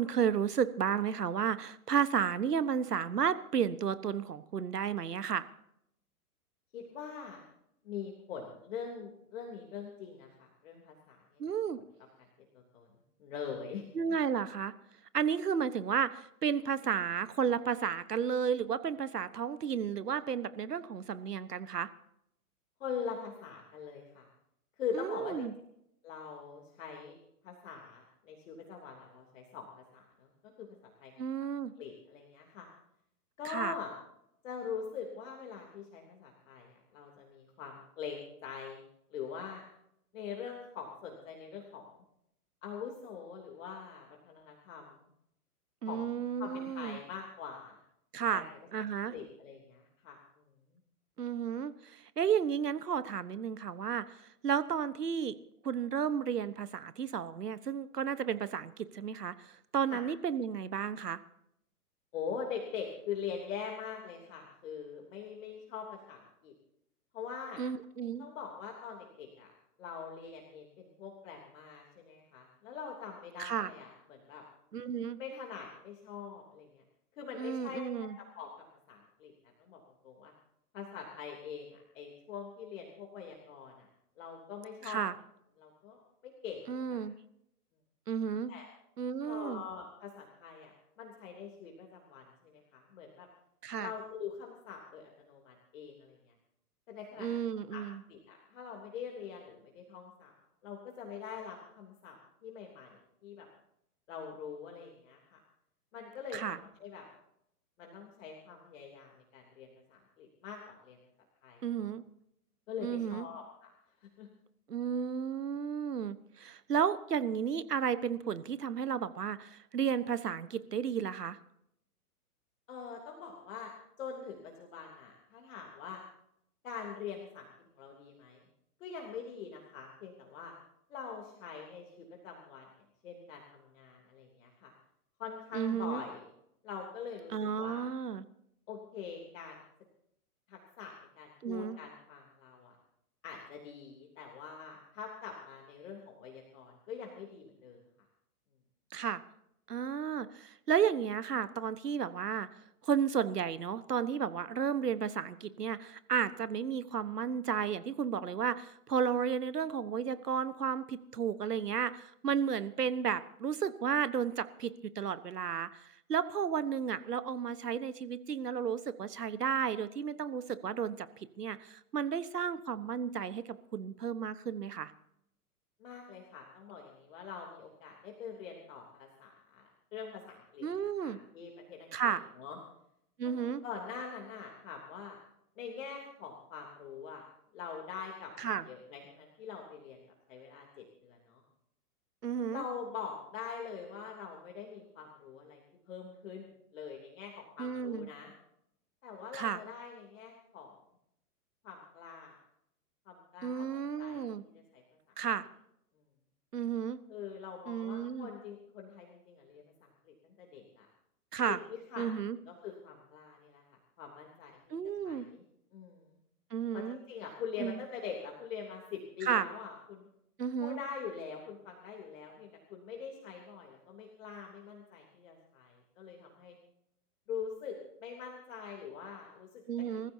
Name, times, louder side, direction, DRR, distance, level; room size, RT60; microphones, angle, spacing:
voice 1, 0.0-5.5 11.4-11.8 13.9-14.7 15.1-21.9 24.9-25.5 31.2-31.7 33.4-33.7 45.8-47.0 48.1-48.4 48.7-49.1 51.2-55.4 55.6-61.2 67.6-68.2 73.4-73.7 74.7-75.2 77.4-78.2 84.8-85.1 86.7-87.1 88.1-88.5 89.0-89.6 93.6-93.9 97.2-98.0 106.3-106.6 111.6-112.0 112.8-113.3 114.7-121.4 135.5-136.0 137.3-138.3 141.4-141.8 148.9-149.2 149.7-152.5 152.8-174.9 180.6-181.2 181.9-182.2 183.2-183.6 188.4-188.6 192.2-192.6 197.6-198.1 199.3-199.6 203.4-204.4 205.2-205.5 206.5-207.0 207.7-208.3 211.3-211.6 212.0-212.4 214.7-215.2 216.5-217.0 217.6-217.8 219.2-219.5 220.4-220.8 229.7-230.1, right 7 dB, 90° right, 14 dB, 1.2 m, -33 dB
voice 2, 6.7-7.4 7.8-11.4 12.2-12.3 12.5-12.9 13.2-13.8 22.8-24.3 24.8-25.5 26.0-27.2 27.4-30.7 31.0-31.1 31.8-32.7 33.4-33.9 34.4-38.8 39.1-39.6 40.1-42.0 42.6-45.1 45.9-47.8 48.3-48.4 48.8-50.8 59.9-60.0 62.1-66.5 67.1-67.6 68.2-69.5 69.8-74.4 75.2-76.8 77.1-78.5 78.9-79.3 79.6-80.3 80.7-83.9 84.2-85.1 85.6-86.6 86.9-87.0 88.5-88.7 89.2-93.3 93.8-96.3 96.9-100.3 100.6-102.2 102.4-103.5 104.1-105.4 105.9-107.1 107.8-111.0 111.4-111.9 112.7-113.7 114.0-114.3 122.7-123.7 124.0-126.0 126.6-127.5 127.8-128.5 128.8-130.5 130.9-132.7 133.0-134.7 135.2-136.3 136.6-137.8 138.7-139.6 140.5-142.8 143.2-147.8 175.8-182.6 183.3-185.2 185.6-187.2 187.5-190.0 190.3-191.4 192.5-195.6 195.9-198.3 199.0-200.7 201.6-202.4 203.1-204.8 207.1-210.9 211.5-213.6 214.0-214.8 215.0-215.4 215.7-216.2 216.7-220.1 220.6-226.5 227.3-229.6, left 7 dB, 55° left, 1 dB, 3.2 m, -44 dB
28.0 x 14.5 x 2.8 m, 0.76 s
hypercardioid pair, 125°, 46 cm